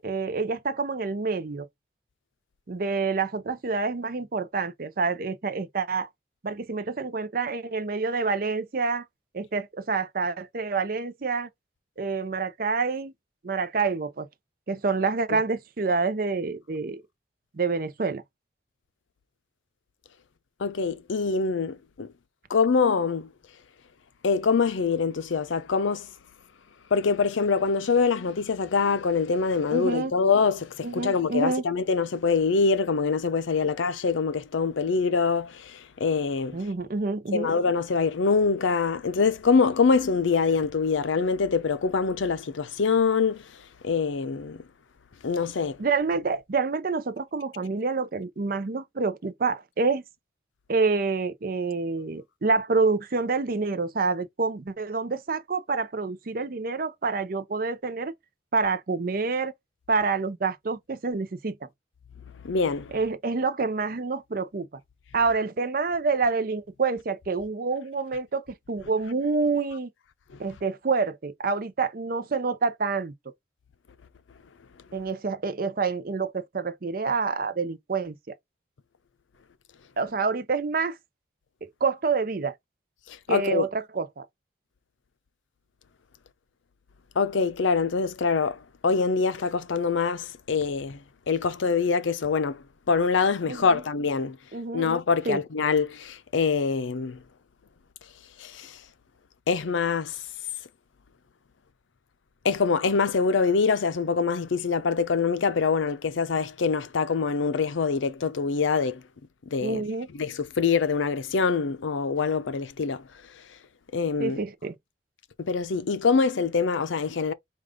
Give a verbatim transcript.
eh, ella está como en el medio de las otras ciudades más importantes. O sea, está, está, Barquisimeto se encuentra en el medio de Valencia, este, o sea, está entre Valencia, eh, Maracay, Maracaibo, pues, que son las grandes ciudades de, de, de Venezuela. Ok, y ¿cómo, eh, cómo es vivir en tu ciudad? O sea, ¿cómo...? Porque, por ejemplo, cuando yo veo las noticias acá con el tema de Maduro y Ujú, todo, se, se escucha ujú, como que ujú, básicamente no se puede vivir, como que no se puede salir a la calle, como que es todo un peligro, eh, ujú, ujú, que ujú. Maduro no se va a ir nunca. Entonces, ¿cómo, cómo es un día a día en tu vida? ¿Realmente te preocupa mucho la situación? Eh, no sé. Realmente, realmente nosotros como familia lo que más nos preocupa es eh, eh, la producción del dinero, o sea, de, cómo- de dónde saco para producir el dinero para yo poder tener para comer, para los gastos que se necesitan. Bien, Es, es lo que más nos preocupa. Ahora, el tema de la delincuencia, que hubo un momento que estuvo muy este, fuerte, ahorita no se nota tanto en, ese, eh, eh, o sea, en, en lo que se refiere a, a delincuencia. O sea, ahorita es más eh, costo de vida ok, que otra cosa. ok, claro, entonces, claro, hoy en día está costando más eh, el costo de vida que eso, bueno, por un lado es mejor Ujú, también, ¿no? ujú, Porque al sí, final eh, es más, es como, es más seguro vivir, o sea, es un poco más difícil la parte económica, pero bueno, el que sea, sabes que no está como en un riesgo directo tu vida de, de, ujú, de sufrir de una agresión o, o algo por el estilo. sí, Em, sí, sí. pero sí, ¿y cómo es el tema, o sea, en general?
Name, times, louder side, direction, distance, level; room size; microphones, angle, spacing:
voice 1, 0.0-1.7 2.7-6.1 6.4-9.0 9.3-11.5 12.0-13.1 13.4-14.3 14.7-17.0 17.5-18.2 29.7-30.1 30.8-31.6 36.5-37.5 45.8-50.0 50.7-58.1 58.5-59.5 59.9-61.6 62.9-64.7 65.1-69.9 70.4-73.1 74.9-78.4 80.0-81.0 81.8-82.6 83.3-84.3 93.5-93.8 94.5-94.9 95.3-95.4 109.6-110.1 114.2-114.7, right 4 dB, 45° right, 0.5 m, -27 dB
voice 2, 20.6-22.1 22.5-23.3 24.2-26.1 26.9-36.6 37.3-44.6 45.2-45.8 62.4-63.0 83.1-83.7 87.2-91.0 91.3-94.4 94.7-97.2 98.4-98.8 99.5-100.2 102.4-109.0 109.5-109.8 110.1-113.1 113.3-113.4 113.9-114.4 115.4-117.3, left 5 dB, 80° left, 0.5 m, -24 dB
5.0 x 2.3 x 3.5 m
head